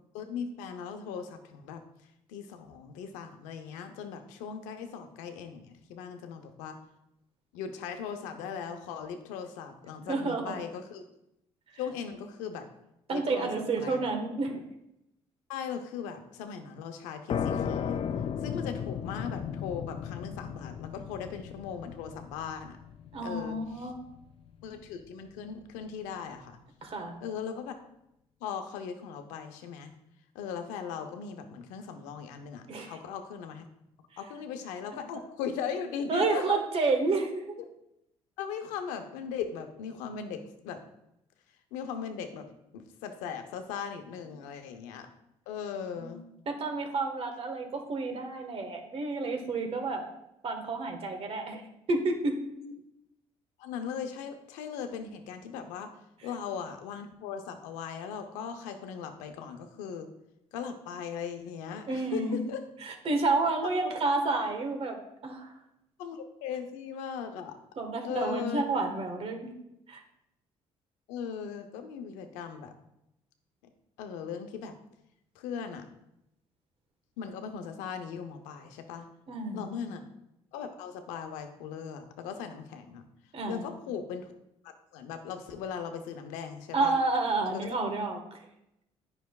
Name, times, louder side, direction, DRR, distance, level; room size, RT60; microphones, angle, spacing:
voice 1, 0.1-1.8 2.3-6.8 7.5-11.0 11.8-12.7 13.1-13.5 13.8-14.0 15.5-18.0 18.4-22.8 23.2-23.6 24.6-26.6 27.2-27.7 28.4-29.9 30.3-33.7 34.2-36.6 37.6-37.7 38.4-40.8 41.7-42.5 42.7-45.1 45.5-46.2 52.6-52.7 53.6-55.9 56.2-60.1 60.5-62.6 63.6-63.9 66.0-67.5 68.0-68.6 71.1-72.7 74.0-74.7 75.4-75.8 77.2-79.1 79.5-80.0 80.5-83.0 83.5-84.3 84.6-87.0 87.4-87.7, left 7 dB, 90° left, 7 dB, 0.7 m, -38 dB
voice 2, 10.1-10.6 13.1-14.6 23.1-24.0 26.8-27.2 32.7-33.0 34.9-35.0 36.1-37.5 46.0-46.2 46.5-50.0 50.4-51.6 51.9-52.4 61.9-62.4 62.8-65.5 67.8-69.5 69.9-70.0 79.3-79.7 83.3-83.7 86.7-88.4, right 3 dB, 50° right, 4 dB, 1.4 m, -30 dB
sound 1, 17.3-24.7, left 7 dB, 50° left, 0.4 m, -35 dB
9.3 x 5.7 x 2.3 m, 0.84 s
supercardioid pair, 70°, 13 cm